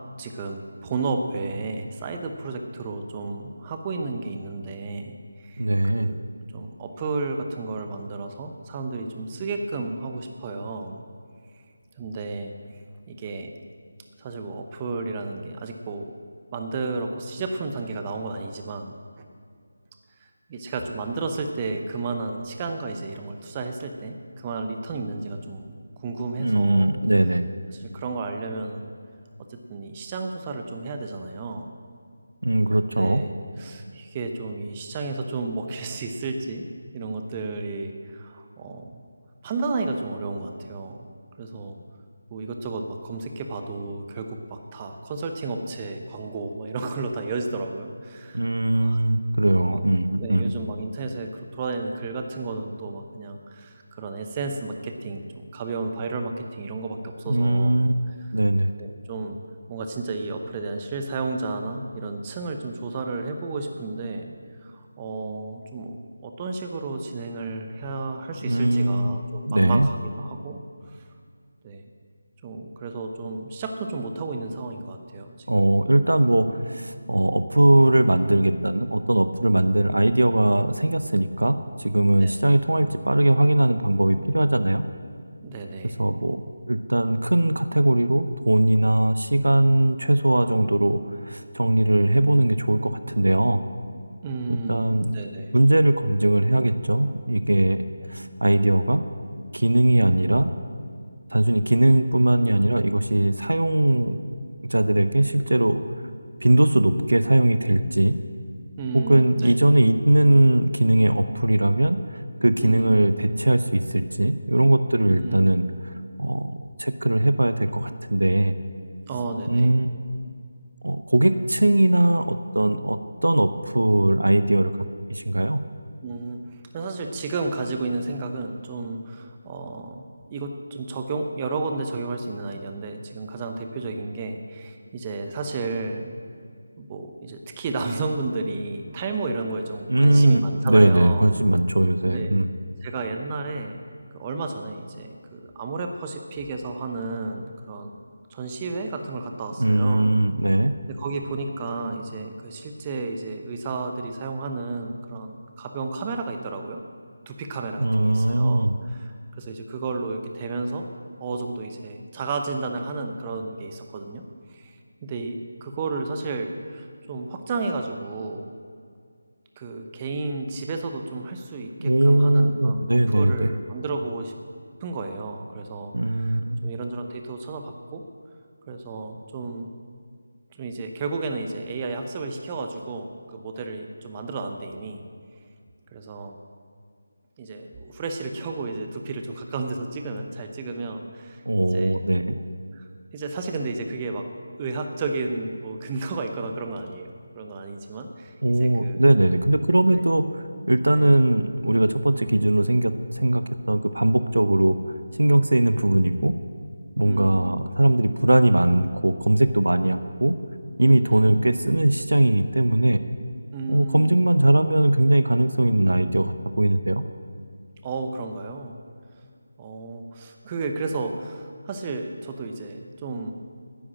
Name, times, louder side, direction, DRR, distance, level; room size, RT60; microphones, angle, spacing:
voice 1, 0.2-6.1 6.5-11.0 12.0-12.5 13.1-13.5 14.2-16.1 16.5-19.2 20.5-26.9 27.8-28.9 29.5-31.7 33.0-36.6 36.9-39.0 39.4-41.1 41.4-41.8 42.3-48.5 48.7-49.0 49.6-49.8 50.1-57.8 58.8-59.4 59.7-64.3 64.6-66.0 66.2-70.6 71.6-71.8 72.4-75.6 82.2-82.3 85.4-86.0 94.2-95.6 108.8-109.6 112.6-112.9 115.1-115.4 119.1-119.8 126.0-136.1 136.8-141.2 142.1-142.3 142.8-143.8 144.1-147.9 148.3-150.1 150.9-156.8 157.3-160.8 161.2-164.2 164.5-164.7 165.0-168.5 169.6-174.3 174.8-176.4 176.6-178.0 178.7-179.7 180.5-185.0 185.9-186.4 187.4-191.4 191.7-192.0 192.3-192.4 192.7-192.8 193.1-194.3 194.6-198.3 198.6-199.0 199.9-200.0 200.9-201.1 207.0-207.6 210.8-211.3 213.5-214.2 217.8-218.8 219.6-223.3, right 3 dB, 20° right, 5 dB, 0.9 m, -32 dB
voice 2, 5.6-6.1 26.4-27.4 32.4-33.2 48.3-50.4 57.3-58.0 58.3-58.7 68.4-69.1 69.5-69.9 75.5-84.8 86.0-86.4 86.7-91.0 91.2-93.6 94.5-95.1 95.5-97.8 98.1-99.0 99.5-100.5 101.3-104.2 104.7-105.8 106.4-108.2 108.9-112.0 112.4-115.9 116.2-118.5 119.5-119.9 120.8-124.7 125.1-125.6 139.9-142.5 149.6-150.7 157.8-158.7 171.8-173.5 175.9-176.8 191.5-192.4 198.4-200.2 200.7-204.8 205.2-206.3 207.0-210.3 210.8-213.0 213.7-217.0, right 1 dB, 80° right, 11 dB, 0.6 m, -20 dB
9.8 x 9.8 x 7.6 m, 2.2 s
figure-of-eight pair, 160°, 0 cm